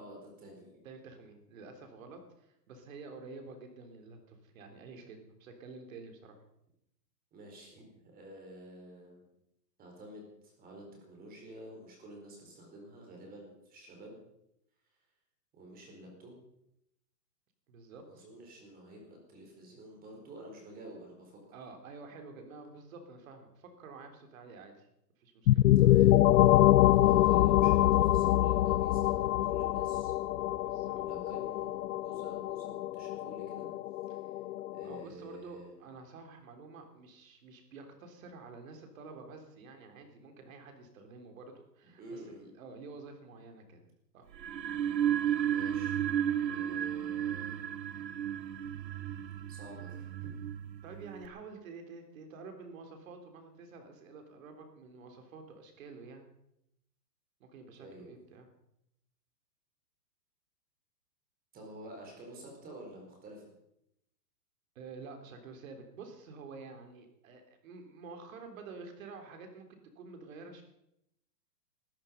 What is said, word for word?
اه ده التاني. ده تخمين للأسف غلط، بس هي قريبة جدا من اللابتوب، يعني أي خدمة، مش هتكلم تاني بصراحة. ماشي. آه... تعتمد على التكنولوجيا ومش كل الناس بتستخدمها، غالبا في الشباب، ومش اللابتوب. ما بالظبط. اظنش انه هيبقى التلفزيون برضو. انا مش بجاوب، انا بفكر. اه أيوة حلو جدا، ما بالظبط أنا فاهمك، فكر معايا بصوت عالي عادي، مفيش مشكلة. تمام. آه غالبا مش هيبقى التلفزيون لان ده بيستخدمه كل الناس. لو بالظبط. كان جزء او جزء ما كنتش هتقولي كده. هو بص برضو آه انا هصحح معلومة، مش مش بيقتصر على الناس الطلبة بس، يعني عادي ممكن اي حد يستخدمه برضو، بس امم ال- اه ليه وظائف معينة كده. اه ماشي. آه صعبة دي. طيب يعني حاول ت- ت- ت- تقرب من مواصفاته، مثلا تسأل أسئلة تقربك من مواصفاته أشكاله يعني، ممكن يبقى شكله طيب، ايه بتاع. طب هو اشكاله ثابتة ولا مختلفة؟ أه لا شكله ثابت. بص هو يعني أه م- مؤخرا بدأوا يخترعوا حاجات ممكن تكون متغيرة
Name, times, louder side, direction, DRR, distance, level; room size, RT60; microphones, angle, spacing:
voice 1, 0.0-0.8 7.3-9.2 9.8-14.2 15.5-16.4 17.9-21.4 25.7-26.2 26.9-30.1 31.0-33.7 34.1-34.2 34.7-35.8 42.0-42.5 45.4-46.0 46.4-47.6 49.5-50.3 57.8-58.1 61.5-63.4, right 1 dB, 20° right, 1 dB, 4.6 m, -50 dB
voice 2, 0.8-6.4 17.7-18.3 21.5-24.9 25.2-25.6 30.6-31.1 34.8-43.8 44.1-44.3 50.8-56.3 57.4-58.5 64.8-70.6, right 4 dB, 55° right, 5 dB, 3.9 m, -49 dB
sound 1, 25.5-35.0, left 14 dB, 60° left, 0.5 m, -25 dB
Another Sound, 44.3-51.3, right 10 dB, 90° right, 1.4 m, -33 dB
19.0 x 13.5 x 5.4 m, 0.80 s
hypercardioid pair, 160°, 49 cm